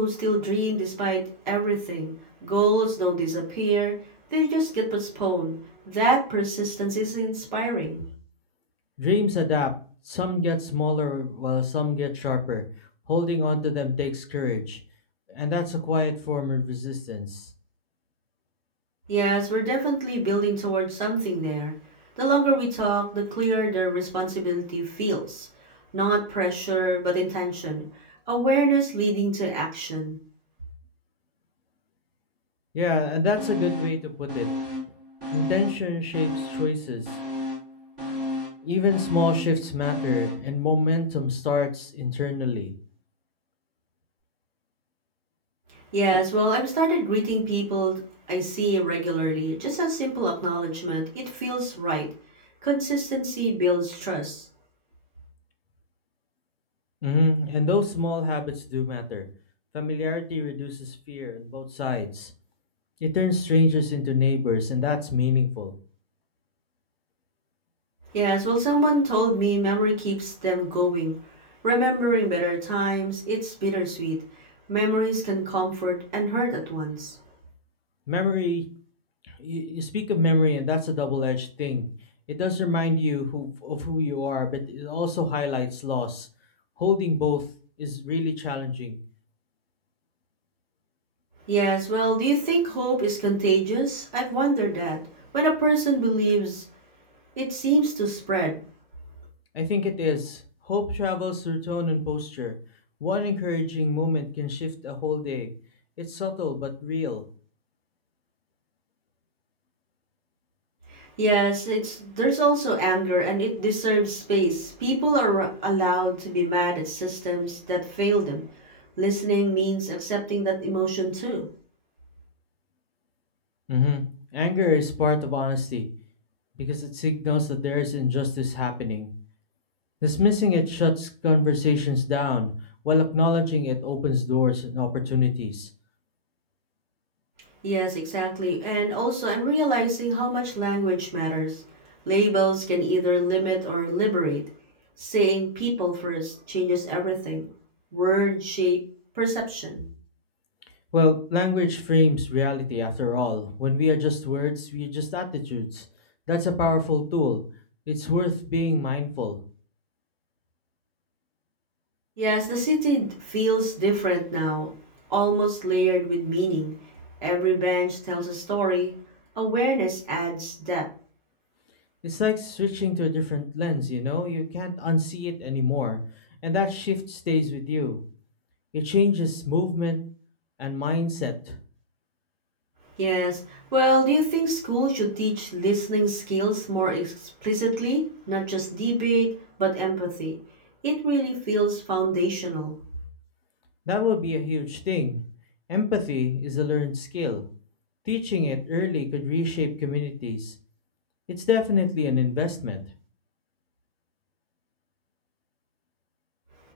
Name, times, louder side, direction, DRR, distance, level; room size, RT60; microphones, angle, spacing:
voice 1, 0.0-2.1 2.4-3.9 4.3-5.5 5.9-8.0 19.1-21.7 22.2-25.5 25.9-27.8 28.3-30.2 45.9-48.0 48.3-52.1 52.6-54.5 68.1-71.1 71.6-74.2 74.7-77.1 91.5-95.0 95.3-96.6 97.4-98.6 110.9-121.4 137.6-141.6 142.1-144.4 145.0-147.4 147.9-148.8 149.2-149.8 162.2-164.7 165.1-166.7 167.2-168.9 169.4-170.8 183.0-189.3 189.6-190.4 190.8-192.7, right 2 dB, 50° right, -2 dB, 0.8 m, -24 dB
voice 2, 9.0-9.7 10.1-12.6 13.1-14.8 15.3-17.4 32.7-34.5 35.3-37.2 38.6-42.7 57.0-59.2 59.7-62.3 63.0-65.7 78.1-78.6 79.4-81.9 82.3-86.3 86.8-87.4 87.8-89.0 99.5-100.4 100.7-102.5 103.0-105.5 106.1-107.2 123.7-124.0 124.3-125.9 126.6-129.1 130.0-132.5 132.8-135.7 150.9-155.8 156.3-157.4 157.9-159.4 172.0-176.0 176.4-178.0 178.7-180.0 180.6-181.6 193.9-195.2 195.7-197.4 198.1-200.5 201.5-202.8, left 4 dB, 80° left, 8 dB, 0.6 m, -25 dB
sound 1, 33.4-34.0 34.3-35.8 36.1-40.5 40.8-40.9, left 2 dB, 10° right, 0.9 m, -32 dB
2.6 x 2.1 x 2.3 m, 0.39 s
hypercardioid pair, 175°, 29 cm